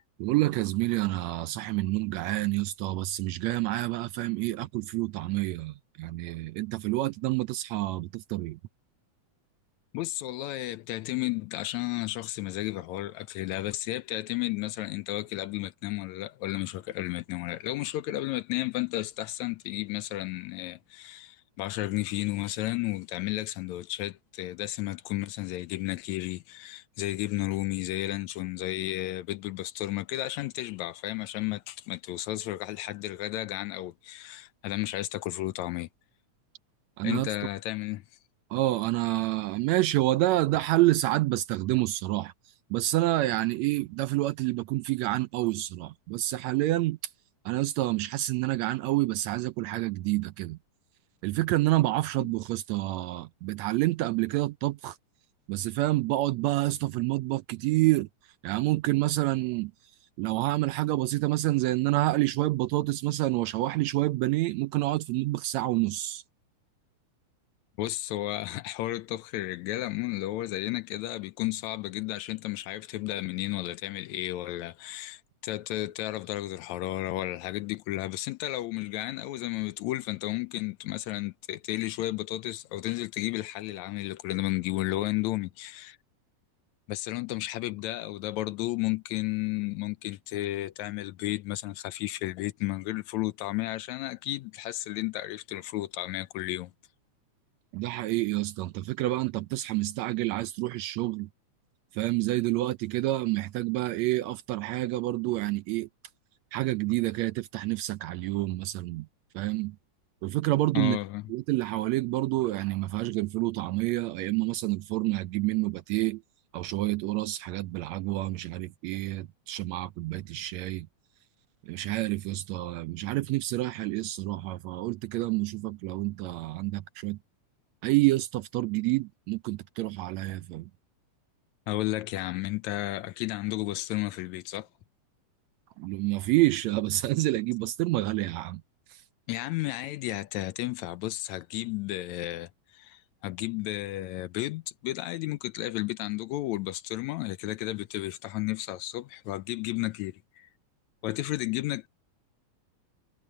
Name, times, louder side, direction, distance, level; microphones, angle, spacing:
voice 1, 0.2-8.6 37.0-37.3 38.5-42.3 42.7-47.0 47.4-50.6 51.2-55.0 55.5-58.1 58.4-59.7 60.2-66.2 97.7-101.3 101.9-105.9 106.5-109.1 109.3-109.8 110.2-111.0 111.3-116.2 116.5-120.9 121.7-127.2 127.8-130.7 135.8-138.6 138.9-139.0, right 18 dB, 80° right, 1.7 m, -28 dB
voice 2, 9.9-35.9 37.0-38.0 52.2-52.3 67.8-86.0 86.9-96.7 110.8-111.2 131.7-134.7 139.3-150.5 151.0-151.9, left 16 dB, 80° left, 1.8 m, -33 dB
omnidirectional pair, 3.5 m